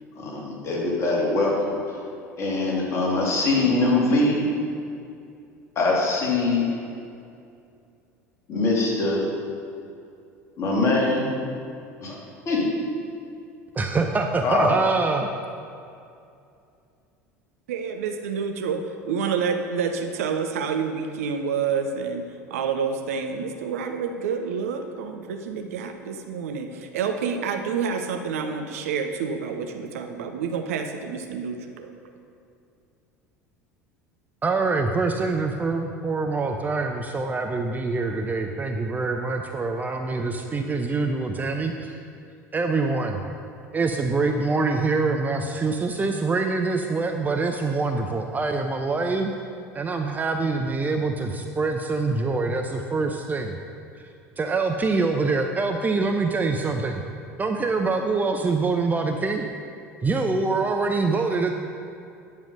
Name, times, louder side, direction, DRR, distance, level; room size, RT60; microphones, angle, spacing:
voice 1, 0.2-1.8 2.4-4.4 5.8-6.7 8.5-9.3 10.6-11.3 12.0-12.1 12.5-12.6 14.4-14.7, left 2 dB, 35° left, -3 dB, 2.7 m, -22 dB
voice 2, 13.7-15.3 34.4-42.0 42.5-43.2 43.7-49.3 49.7-53.6 54.4-57.0 57.4-59.5 60.0-61.5, right 3 dB, 20° right, 4 dB, 0.7 m, -25 dB
voice 3, 17.7-31.9, right 6 dB, 65° right, 6 dB, 0.7 m, -28 dB
10.5 x 7.1 x 5.3 m, 2.5 s
figure-of-eight pair, 70°, 8 cm